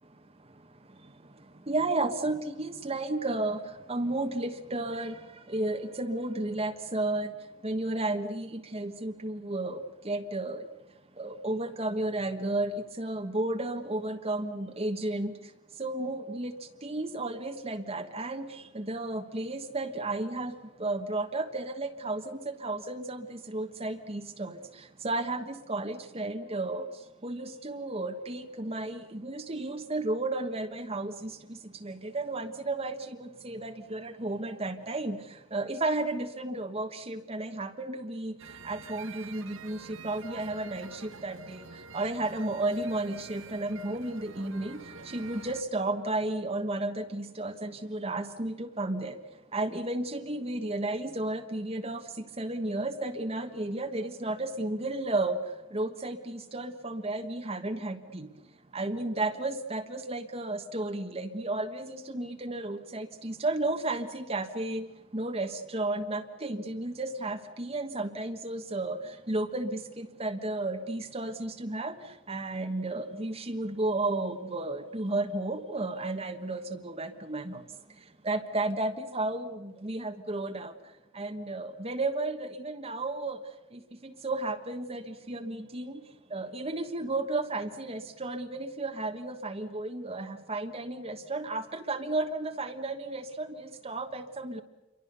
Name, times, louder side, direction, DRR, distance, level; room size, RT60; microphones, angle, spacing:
voice 1, 1.7-3.6 3.9-5.2 5.5-7.3 7.6-9.8 10.0-10.6 11.2-12.7 13.0-15.3 15.8-16.5 16.8-18.5 18.7-20.5 20.8-24.6 25.0-26.9 27.2-35.2 35.5-38.3 38.6-40.9 41.2-41.6 41.9-44.8 45.1-49.1 49.5-52.0 52.4-55.4 55.7-58.3 58.7-64.9 65.1-69.0 69.3-71.9 72.3-77.6 78.2-80.7 81.1-83.4 84.0-85.9 86.3-94.6, right 2 dB, 30° right, 6 dB, 1.3 m, -33 dB
sound 1, 38.4-45.6, right 5 dB, 85° right, 1.5 m, -47 dB
28.0 x 23.5 x 6.8 m, 1.1 s
head